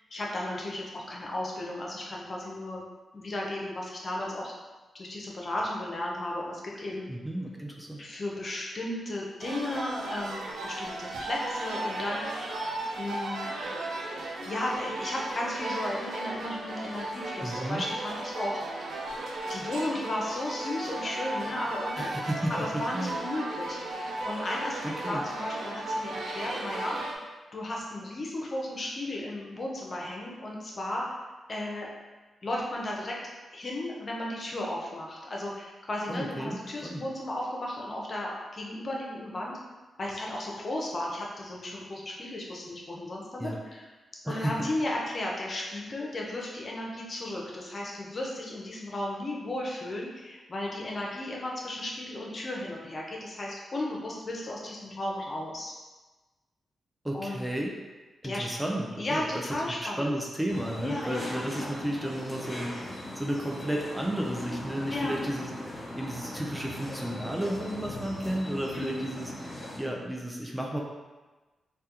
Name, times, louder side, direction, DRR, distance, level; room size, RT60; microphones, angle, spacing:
voice 1, 0.1-2.8 3.1-4.5 4.9-7.1 8.0-12.6 13.0-13.5 14.3-18.6 19.5-22.1 22.5-24.8 25.1-27.0 27.5-31.0 31.5-31.9 32.4-33.1 33.5-39.6 40.0-43.8 44.3-55.7 57.1-57.4 58.2-58.5 59.0-60.1 60.8-61.8 64.9-65.2 68.7-69.1, left 1 dB, 50° left, -3 dB, 0.6 m, -34 dB
voice 2, 7.1-8.0 17.4-17.8 22.0-23.1 24.8-25.2 36.1-37.0 43.4-43.6 44.2-44.7 57.0-57.7 58.2-59.4 59.8-70.8, right 1 dB, 10° right, -1 dB, 0.5 m, -33 dB
sound 1, 9.4-27.2, right 2 dB, 75° right, 0.3 m, -35 dB
sound 2, 60.5-69.8, left 1 dB, 30° left, 1.2 m, -40 dB
2.2 x 2.2 x 2.8 m, 1.2 s
supercardioid pair, 40°, 0 cm